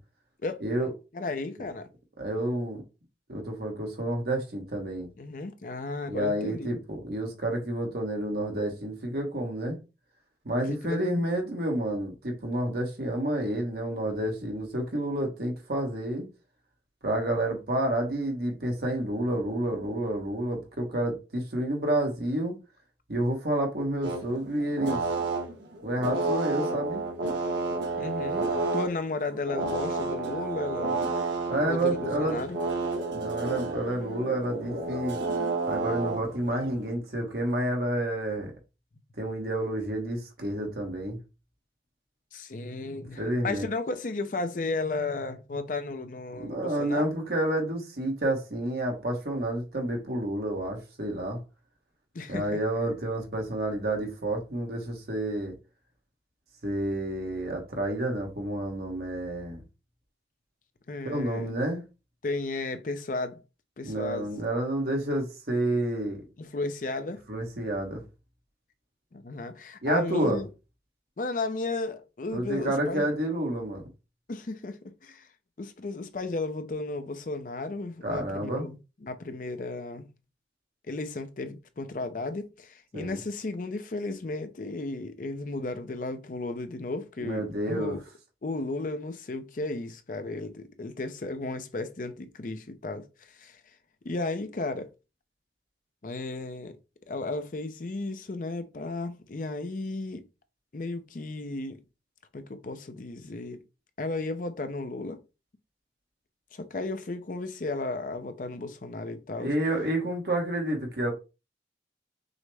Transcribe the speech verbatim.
Eu- Eu, Peraí, cara. eu, eu tô falando que eu sou nordestino também. Uhum. Ah, E agora eu aí, entendi. tipo, e os caras que votou nele, o nordestino, fica como, né? Mas Fica. infelizmente, meu mano, tipo, o Nordeste ama ele, né? O Nordeste, não sei o que Lula tem que fazer pra galera parar de, de pensar em Lula, Lula, Lula, Lula, porque o cara destruindo o Brasil e eu vou falar pros meus sogros e eles, o errado sou eu, sabe? Uhum. Tua namorada, ela gosta do Lula? Ela Ela, votou no ela, Bolsonaro? não, ela, ela é Lula, ela diz que agora não vota em mais ninguém, não sei o que, mas ela é- tem uma ideologia de esquerda também, Sim. Mas tu não infelizmente. conseguiu fazer ela votar no, no, no Não, não, Bolsonaro? porque ela é do sítio, assim, é apaixonada também por Lula, eu acho, sei lá. E aí ela tem umas personalidades fortes, não deixa ser, ser atraída, não, como é o nome é. É o nome, É, né? tem é, pessoa, Não, pessoas ela não deixa ser influenciadas. influenciada. Aham. E a A tua? minha, mano, a minha, Tu tem os, os cara que é pais, de Lula, mano. os, os pais dela votou no Bolsonaro, a primeira, Caramba. a primeira eleição que teve contra o Haddad. E Sim. nessa segunda, infelizmente, eles mudaram de lado pro Lula de novo, Meu porque o, Deus. o Lula, eu não sei o que é isso, cara. Ele, ele teve alguma espécie de anticristo e tal. E aí, cara, é, ela, ela fez isso, né, pá. E aí, meio que, como é que eu posso dizer? Ela ia votar no Lula. Só que aí eu fui convencer ela a votar no Bolsonaro e tal. E, e como tu acredita que ela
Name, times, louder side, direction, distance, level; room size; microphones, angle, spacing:
voice 1, 0.6-0.9 2.2-2.8 3.3-5.1 6.1-9.8 10.4-16.3 17.0-22.6 23.1-25.0 25.8-27.0 31.5-32.4 33.1-35.2 35.7-38.5 39.2-41.2 43.2-43.7 46.4-51.4 52.3-55.5 56.6-59.6 61.0-61.8 63.8-66.3 67.3-68.0 69.8-70.4 72.3-73.8 78.0-78.7 82.9-83.2 87.2-88.0 109.4-111.1, right 1 dB, 55° right, 1.0 m, -29 dB
voice 2, 1.1-1.9 5.2-6.7 10.7-11.3 28.0-31.1 31.6-32.6 42.3-47.1 52.1-52.6 60.9-61.5 62.2-63.4 63.8-64.3 66.4-67.2 69.1-70.5 71.2-73.1 74.3-75.3 75.6-80.1 80.9-88.0 88.4-93.6 94.0-94.9 96.0-96.8 97.1-100.2 100.7-101.8 102.3-103.6 104.0-105.2 106.5-109.5, left 3 dB, 45° left, 0.5 m, -34 dB
sound 1, 24.0-28.9 29.3-36.9, right 3 dB, 85° right, 1.1 m, -31 dB
6.2 x 2.1 x 3.3 m
head